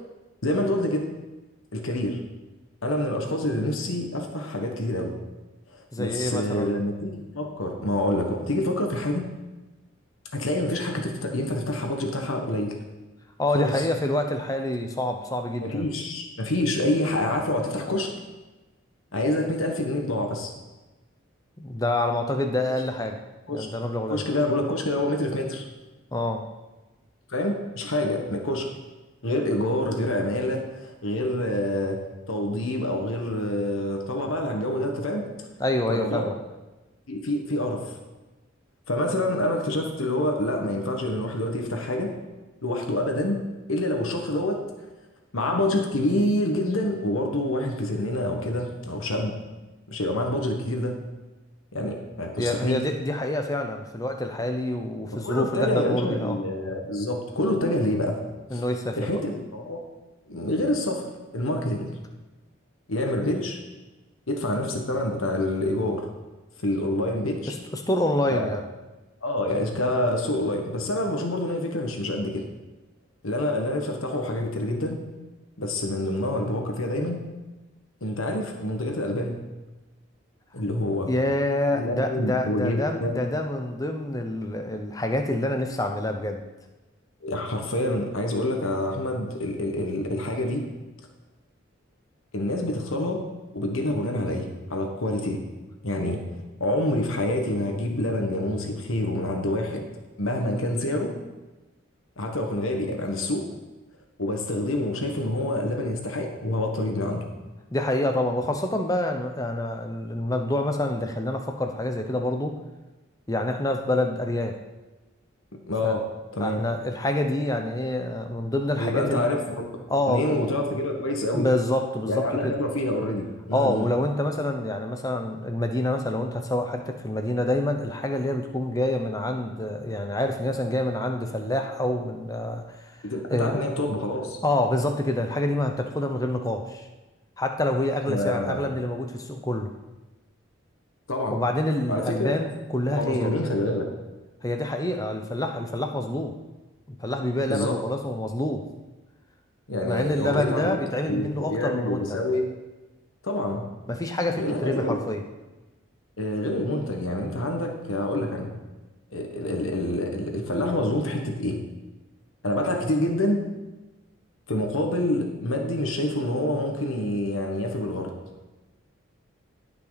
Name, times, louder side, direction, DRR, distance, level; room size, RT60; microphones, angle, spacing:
voice 1, 0.4-1.1 1.7-2.2 2.8-5.1 6.0-9.2 10.3-12.8 13.5-13.7 15.6-18.1 19.1-20.5 23.5-23.7 24.1-25.7 27.3-28.7 29.2-32.0 32.3-35.3 35.9-36.3 37.1-37.9 38.9-42.1 42.6-43.4 43.7-44.6 45.3-49.3 49.9-50.9 51.7-52.8 55.2-58.2 58.5-58.6 58.9-59.8 60.3-61.9 62.9-63.6 64.3-66.1 66.6-67.5 68.3-68.5 69.2-72.4 73.2-75.0 75.6-77.2 78.0-79.4 80.5-81.1 81.8-83.2 87.2-90.6 92.3-93.2 93.5-95.4 95.8-96.2 96.6-99.8 100.2-101.1 102.2-103.4 104.2-107.3 115.7-116.0 116.3-116.6 118.8-119.6 120.1-121.5 122.1-123.9 133.0-134.4 138.1-138.6 141.1-141.4 141.9-142.3 142.9-143.9 147.5-147.8 149.7-150.8 151.1-152.4 153.2-153.6 154.4-155.0 156.2-158.5 159.1-161.6 162.4-163.4 164.5-168.1, left 1 dB, 85° left, 3 dB, 1.5 m, -27 dB
voice 2, 5.9-6.7 13.4-15.8 21.6-23.2 23.5-24.2 26.1-26.4 35.6-36.3 52.4-56.4 58.5-59.2 67.5-68.6 81.1-86.4 107.7-112.5 113.3-114.6 115.8-115.9 116.4-119.3 119.9-120.4 121.3-122.5 123.5-133.0 133.3-133.7 134.4-136.9 137.4-139.7 141.3-143.3 144.4-146.3 146.9-148.6 149.8-152.2 153.9-155.2, left 1 dB, 15° left, 5 dB, 0.8 m, -27 dB
17.0 x 5.8 x 4.1 m, 1.1 s
head